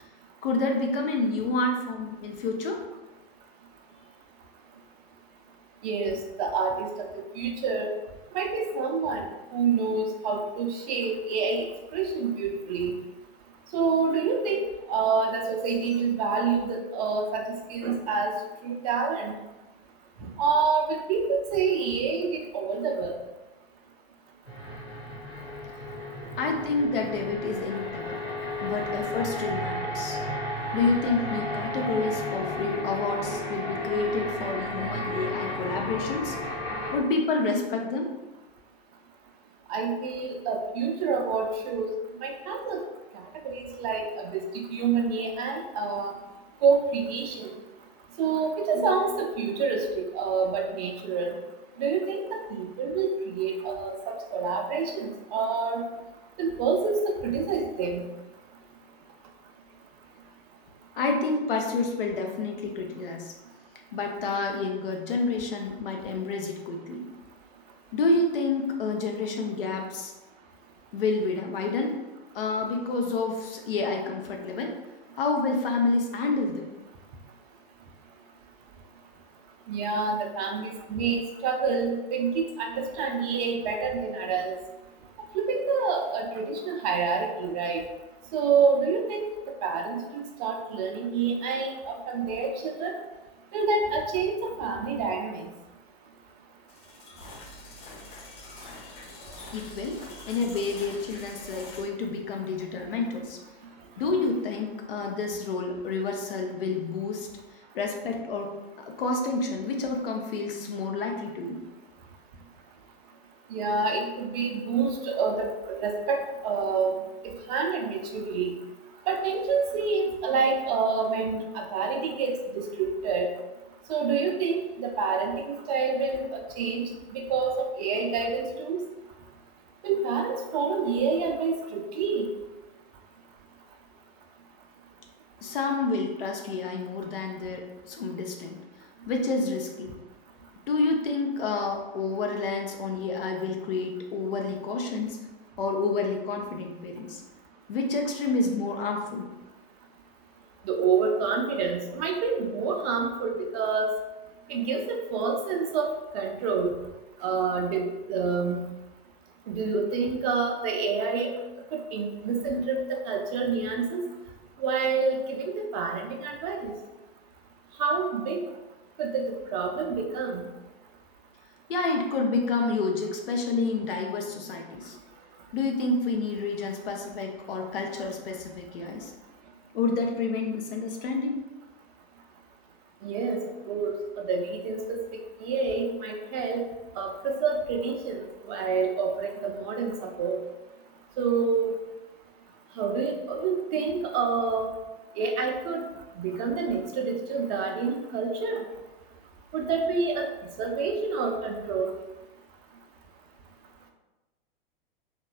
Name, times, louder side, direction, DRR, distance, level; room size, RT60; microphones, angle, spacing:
voice 1, 0.4-2.8 26.4-28.2 28.6-30.2 30.7-36.4 36.9-38.1 61.0-63.3 63.9-67.1 67.9-70.1 70.9-71.9 72.3-74.7 75.2-76.7 99.5-100.0 100.3-103.4 104.0-107.3 107.7-108.5 109.0-111.6 135.4-138.6 139.1-139.9 140.7-145.2 145.6-147.2 147.7-149.3 171.7-175.0 175.5-179.1 179.7-181.3, left 3 dB, 65° left, 2 dB, 0.6 m, -29 dB
voice 2, 5.8-7.9 8.3-9.3 9.5-12.9 13.7-18.3 18.6-19.4 20.2-23.2 39.7-41.9 42.2-42.8 43.1-46.1 46.6-47.6 48.2-51.4 51.8-55.8 56.4-58.0 79.7-84.6 85.3-87.8 88.3-89.3 89.6-92.9 93.5-95.5 113.5-116.9 117.2-118.5 119.1-123.3 123.9-128.8 129.8-132.3 150.6-153.9 154.5-155.9 156.1-156.7 157.2-158.6 159.5-161.3 161.7-164.0 164.6-166.7 167.8-168.4 169.0-170.4 183.0-183.4 183.7-185.0 185.4-186.6 187.0-190.4 191.2-191.7 192.8-194.7 195.2-195.9 196.2-198.7 199.5-200.3 200.6-201.9, right 5 dB, 40° right, 3 dB, 0.4 m, -28 dB
sound 1, 24.5-37.0, left 1 dB, 85° left, 1.1 m, -33 dB
sound 2, 96.7-101.8, left 2 dB, 20° left, 0.4 m, -45 dB
2.9 x 2.2 x 2.3 m, 1.1 s
figure-of-eight pair, 105°, 30 cm